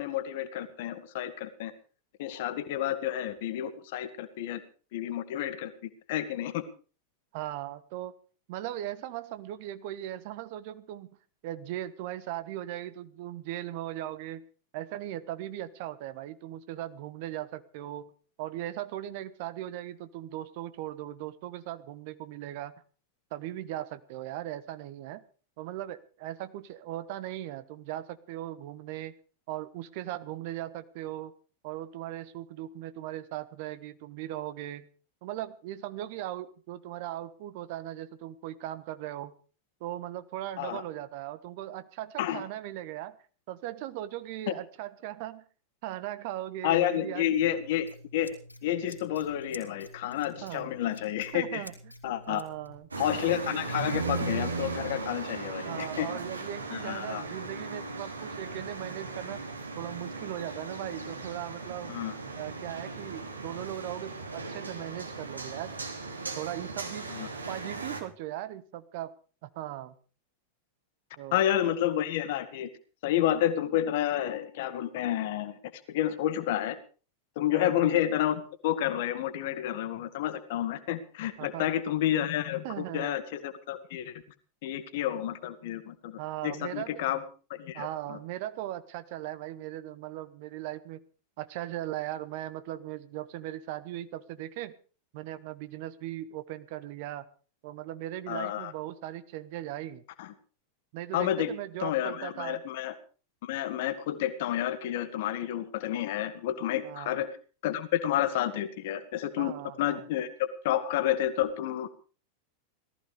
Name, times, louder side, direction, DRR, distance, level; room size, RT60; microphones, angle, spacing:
voice 1, 0.0-1.7 2.2-4.6 4.9-6.6 40.6-40.8 42.2-42.4 44.5-44.6 46.6-51.6 52.0-52.4 53.0-56.2 56.7-57.2 61.9-62.2 67.1-67.3 71.3-72.7 73.0-75.6 75.9-76.8 77.4-84.2 84.6-87.2 87.5-88.2 98.3-98.7 100.2-100.3 101.1-101.5 101.8-102.9 103.4-107.3 107.6-111.9, left 12 dB, 50° left, 11 dB, 2.0 m, -30 dB
voice 2, 7.3-8.2 8.5-11.2 11.4-14.4 14.7-18.1 18.4-22.7 23.3-25.2 25.6-29.1 29.5-31.3 31.6-34.9 35.2-39.3 39.8-43.2 43.5-45.4 45.8-47.3 50.4-50.7 51.3-51.7 52.3-52.9 55.6-59.5 59.8-61.9 62.4-65.7 66.3-67.1 67.5-69.1 69.4-69.9 71.2-71.4 77.5-77.9 81.4-81.7 82.6-83.2 86.2-87.2 87.7-91.0 91.4-94.7 95.1-97.3 97.6-100.0 100.9-102.6 106.8-107.2 109.4-110.0, right 13 dB, 50° right, 13 dB, 1.3 m, -38 dB
Scissors, 47.4-52.8, left 1 dB, 85° left, 3.4 m, -50 dB
sound 1, 52.9-68.0, right 3 dB, 75° right, 3.0 m, -37 dB
18.5 x 14.5 x 5.1 m, 0.39 s
figure-of-eight pair, 90°, 0 cm